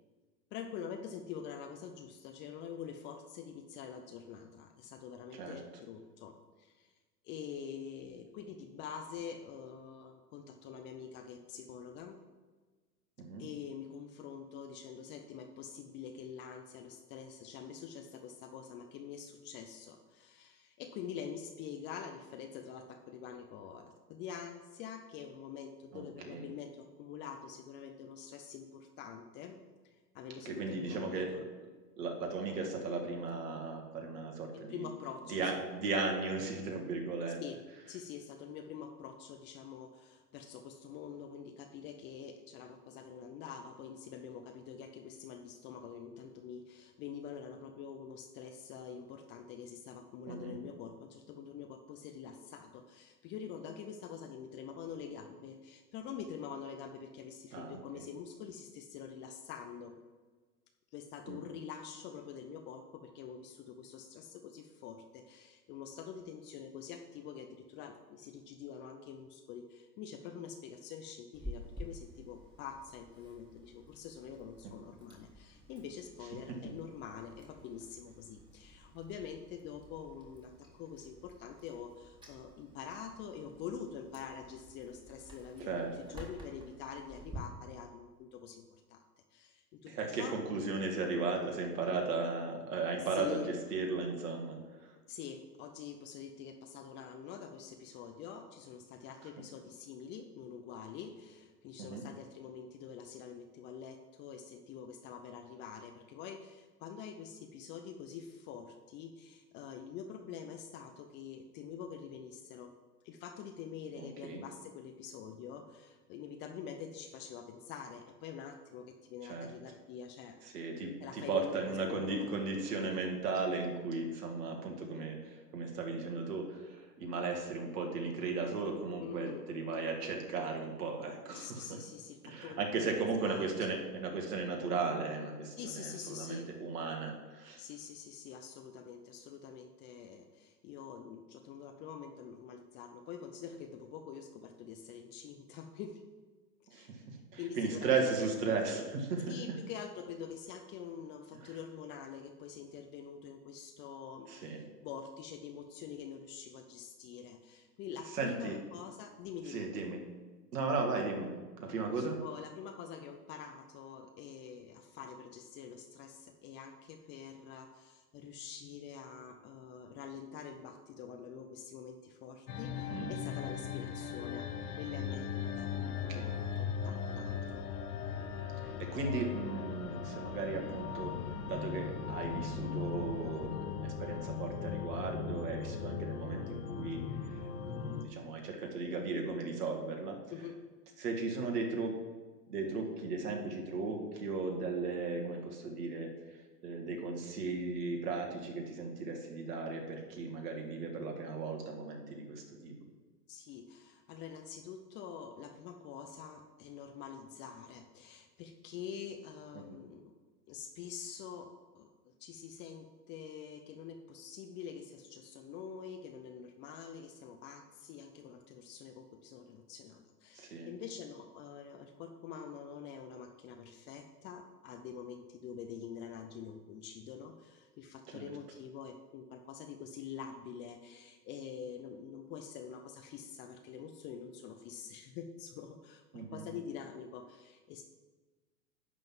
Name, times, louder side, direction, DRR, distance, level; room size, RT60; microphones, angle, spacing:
voice 1, 0.5-6.9 7.2-12.2 13.4-29.6 30.1-31.4 34.5-35.6 37.4-37.6 37.9-60.0 60.9-89.0 89.3-90.4 93.0-93.5 95.1-112.7 113.0-120.4 121.0-122.3 129.0-129.5 131.3-133.5 135.6-136.6 137.6-146.0 146.7-146.9 147.3-148.3 149.3-159.7 161.9-174.5 174.8-177.7 190.3-190.6 203.3-210.1 210.5-237.9, left 7 dB, 25° left, 5 dB, 0.5 m, -46 dB
voice 2, 25.9-26.5 30.5-31.3 32.0-34.9 35.3-37.4 50.3-50.6 57.5-58.0 61.3-61.4 85.6-86.2 89.9-95.0 101.8-102.0 114.0-114.4 119.3-119.5 120.4-131.8 132.2-137.6 146.7-149.4 151.4-151.5 154.3-154.6 158.1-158.6 159.5-160.0 160.5-162.2 172.9-173.1 176.2-176.3 178.6-181.2 181.4-187.0 187.3-187.4 187.6-190.2 191.0-192.0 192.5-202.8 209.7-209.8 220.3-220.7 228.1-228.3 236.1-236.5, right 3 dB, 65° right, 2 dB, 2.1 m, -36 dB
Chewing mastication, 71.3-87.4, equal, 10° right, 1.8 m, -52 dB
sound 1, 172.5-188.0, left 7 dB, 55° left, 1.1 m, -38 dB
10.5 x 3.8 x 7.4 m, 1.3 s
hypercardioid pair, 115°, 50 cm